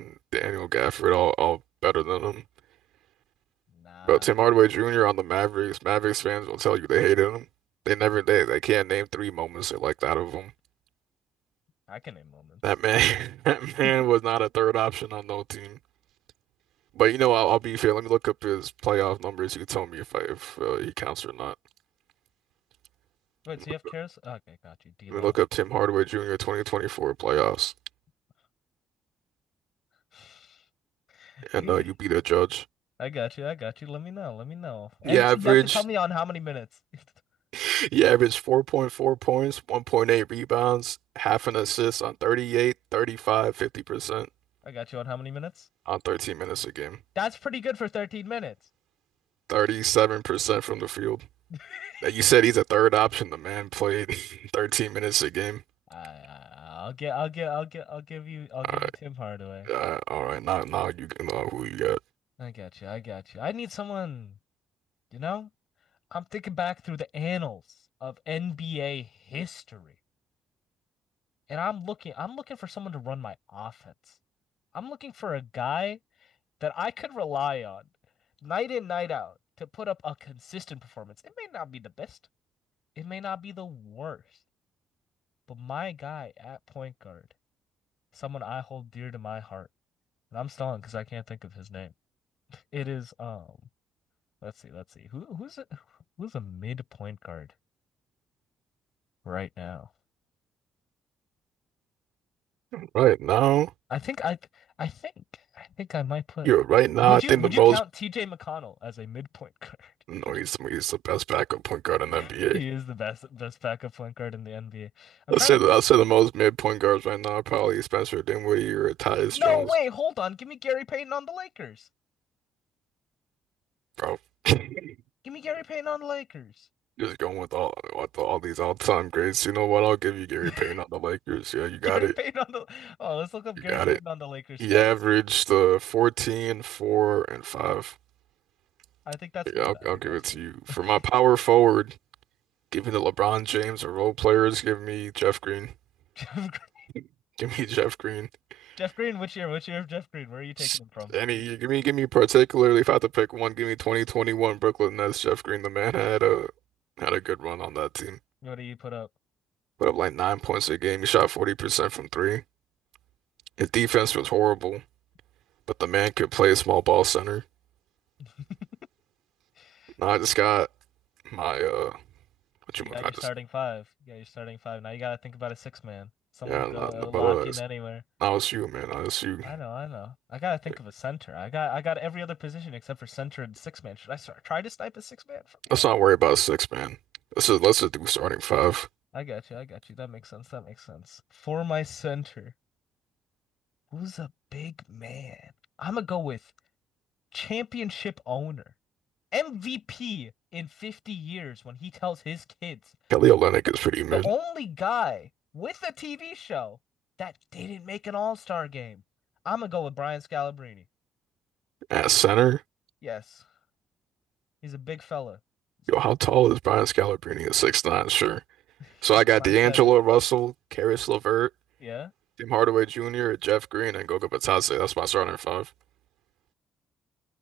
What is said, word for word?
Daniel Gafford all, all better than him. But Tim Hardaway Junior on the Mavericks, Mavericks fans will tell you they hated him. They never they they can't name three moments they liked out of him. I can name moments. That man, that man was not a third option on no team. But you know, I'll, I'll be fair. Let me look up his playoff numbers. You can tell me if I, if uh, he counts or not. Wait, does he have Caris? Okay, got you. D-Lo. Let me look up Tim Hardaway Junior twenty twenty-four playoffs. And uh, you be the judge. I got you. I got you. Let me know. Let me know. And yeah, average. Tell me on how many minutes. He averaged four point four points, one point eight rebounds, half an assist on thirty-eight, thirty-five, fifty percent. I got you on how many minutes? On thirteen minutes a game. That's pretty good for thirteen minutes. thirty-seven percent from the field. You said he's a third option. The man played thirteen minutes a game. Uh, I'll get, I'll get, I'll get, I'll give you, I'll all give right. you Tim Hardaway. Uh, all right, now, now you can know who you got. I got you. I got you. I need someone, you know? I'm thinking back through the annals of N B A history. And I'm looking I'm looking for someone to run my offense. I'm looking for a guy that I could rely on night in, night out to put up a consistent performance. It may not be the best. It may not be the worst. But my guy at point guard, someone I hold dear to my heart. And I'm stalling because I can't think of his name. It is um let's see, let's see. Who who's it who's a mid point guard right now? Right now? I think I I think I think I might put You're right now, would I you, think would the you most count T J McConnell as a mid point guard? No, he's he's the best backup point guard in the N B A. He is the best best backup point guard in the N B A. Let's say to... I'll say the most mid point guards right now are probably Spencer Dinwiddie or Tyus Jones. No, wait, hold on. Give me Gary Payton on the Lakers. Bro. Give me Gary Payton on the Lakers. Just going with all with all these all-time greats. You know what? I'll give you Gary Payton on the Lakers. Yeah, you got Gary it. Payton on the... Oh, let's look up you Gary Payton it. on the Lakers. He averaged uh, fourteen, four, and five. I think that's... Yeah, I'll, I'll give it to you. For my power forward, give me the LeBron James or role players. Give me Jeff Green. Jeff Green. Give me Jeff Green. Jeff Green, which year? Which year of Jeff Green? Where are you taking him from? Any, give me, give me particularly. If I have to pick one, give me twenty twenty-one Brooklyn Nets. Jeff Green, the man had a had a good run on that team. What do you put up? Put up like nine points a game. He shot forty percent from three. His defense was horrible, but the man could play small ball center. No, I just got my uh. What you, you got your starting five. Yeah, you're starting five. Now you gotta think about a six man. Someone yeah, no, lock in anywhere. That was you, man. That was you. I know, I know. I gotta think of a center. I got, I got every other position except for center and six man. Should I start, try to snipe a six man? Let's not worry about a six man. Let's just, let's just do starting five. I got you. I got you. That makes sense. That makes sense. For my center, who's a big man? I'm gonna go with championship owner, M V P in fifty years when he tells his kids. Kelly Olynyk is pretty mid. The only guy with a T V show that didn't make an all-star game. I'm going to go with Brian Scalabrine. At center? Yes. He's a big fella. Yo, how tall is Brian Scalabrine? At six nine, sure. So I got D'Angelo Russell, Caris LeVert, yeah, Tim Hardaway Junior, Jeff Green, and Goga Batadze. That's my starting five.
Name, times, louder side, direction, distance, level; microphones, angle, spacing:
voice 1, 0.0-2.4 4.1-7.5 7.9-10.5 12.6-15.8 16.9-21.5 25.1-27.7 31.5-32.6 35.0-35.8 37.5-44.3 45.9-47.0 49.5-51.3 52.0-55.6 58.6-58.9 59.6-62.0 102.7-103.7 106.4-107.8 110.1-112.6 115.3-119.7 124.0-124.2 124.4-124.9 127.0-132.1 133.7-134.0 134.6-137.9 139.5-142.0 142.7-145.7 147.4-148.3 150.6-150.8 151.1-156.5 157.0-158.2 159.8-162.4 163.6-164.8 165.8-167.4 170.0-170.7 171.3-172.0 172.7-173.3 176.4-177.6 178.2-179.5 185.7-187.0 187.4-188.9 203.1-204.3 211.9-212.6 215.9-218.4 219.0-221.5 222.4-225.7, right 13 dB, 90° right, 5.5 m, -24 dB
voice 2, 3.8-4.3 11.9-12.6 23.5-25.3 30.1-30.6 31.1-31.8 33.0-36.7 36.9-37.0 44.6-45.7 47.2-48.5 51.5-52.2 55.9-59.7 62.4-64.3 65.1-65.5 66.1-67.6 68.0-69.9 71.5-73.9 74.7-76.0 76.6-77.8 78.4-82.2 83.0-84.2 85.5-87.2 88.1-89.7 90.3-91.9 92.5-93.5 94.4-95.8 96.2-97.5 99.3-99.9 103.9-105.2 105.5-106.5 107.0-109.9 112.1-115.6 119.3-121.9 125.2-126.7 130.4-130.8 131.8-134.9 139.1-140.4 140.7-140.9 146.2-146.9 148.8-151.4 158.4-159.1 168.2-168.3 169.6-169.9 172.9-176.1 176.4-178.0 179.4-185.8 189.1-192.5 193.9-195.5 195.8-196.5 197.3-198.6 199.3-202.8 204.1-205.3 205.5-206.8 207.2-209.0 209.5-210.8 213.0-213.4 214.6-215.4 216.2-216.4 218.8-219.0 219.4-219.9 221.8-222.1, left 8 dB, 60° left, 6.9 m, -34 dB
cardioid pair, 90°, 0 cm